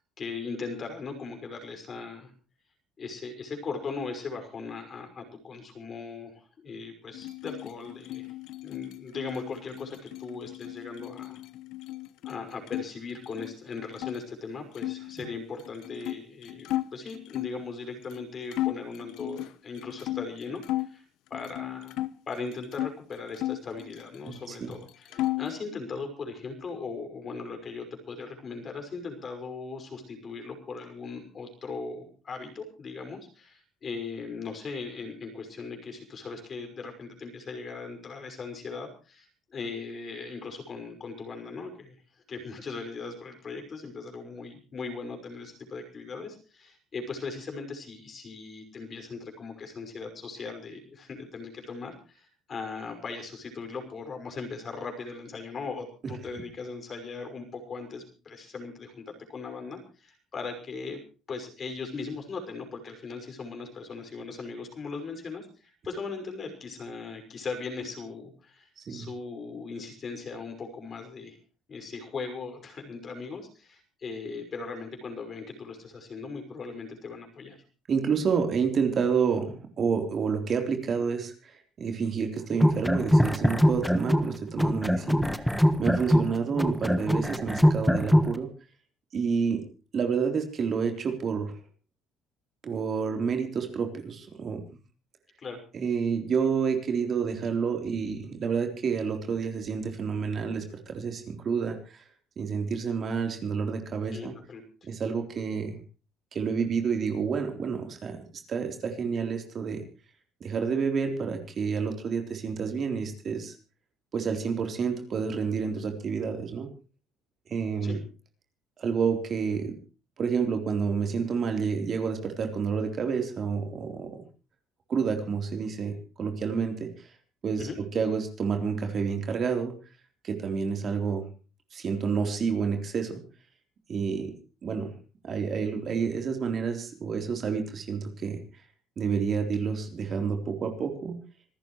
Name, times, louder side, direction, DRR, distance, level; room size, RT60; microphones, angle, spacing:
voice 1, 0.2-2.3 3.0-8.3 8.6-11.4 12.2-21.0 21.3-21.9 22.3-25.1 25.4-61.0 61.3-71.4 71.7-77.6 95.4-95.6 104.1-104.6 117.8-118.0 127.6-127.8, left 4 dB, 35° left, 5 dB, 5.7 m, -39 dB
sound 1, 7.1-12.9 13.2-14.2 14.7-17.6 18.1-18.2 18.5-20.9 21.3-22.9 23.3-24.5 24.7-25.6, left 16 dB, 70° left, 1.0 m, -35 dB
voice 2, 24.2-24.7 68.8-69.1 77.9-85.2 85.8-88.5 89.1-89.7 89.9-91.6 92.6-94.6 95.7-102.0 102.4-104.3 104.8-105.8 106.3-108.2 108.5-109.8 110.4-113.6 114.1-116.7 117.5-118.0 118.8-119.8 120.2-124.2 124.9-127.1 127.4-129.7 130.2-131.3 131.7-133.2 133.9-134.3 134.6-134.9 135.2-138.4 139.0-141.2, right 6 dB, 40° right, 5 dB, 3.7 m, -29 dB
sound 2, 82.5-84.3 84.6-88.3, equal, ahead, 1.4 m, -22 dB
26.5 x 14.0 x 3.2 m, 0.35 s
cardioid pair, 135°, 0 cm